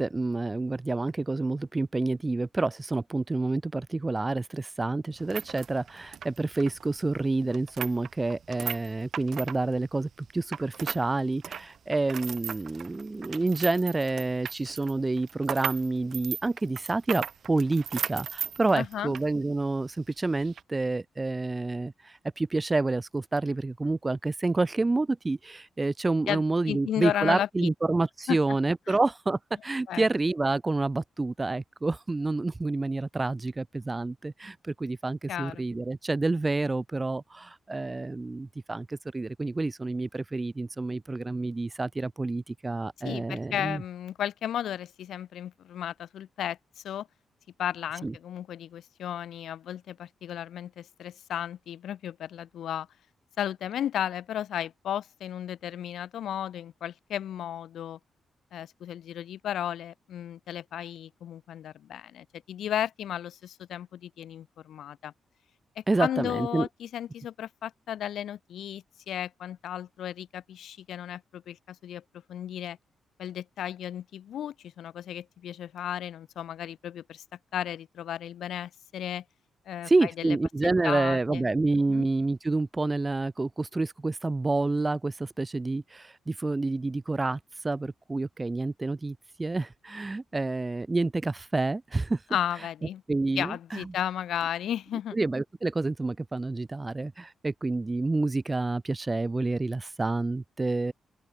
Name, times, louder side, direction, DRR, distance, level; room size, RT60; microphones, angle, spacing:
voice 1, 0.0-43.8 48.0-48.1 65.9-66.7 79.9-92.2 93.1-93.9 95.1-100.9, right 3 dB, 20° right, 0.6 m, -28 dB
sound 1, 5.1-11.1 11.3-19.3 19.6-19.7 20.4-20.6, right 8 dB, 60° right, 0.8 m, -37 dB
voice 2, 18.7-19.1 26.3-27.7 28.3-28.4 28.9-29.0 29.9-30.0 35.3-35.6 43.0-46.6 46.8-47.1 47.6-52.9 53.4-58.0 58.5-65.1 65.8-72.0 72.3-72.8 73.2-77.2 77.5-79.2 79.7-80.4 80.6-81.5 81.9-82.1 92.3-93.0 93.4-95.2, left 10 dB, 85° left, 1.1 m, -34 dB
open air
cardioid pair, 125°, 0 cm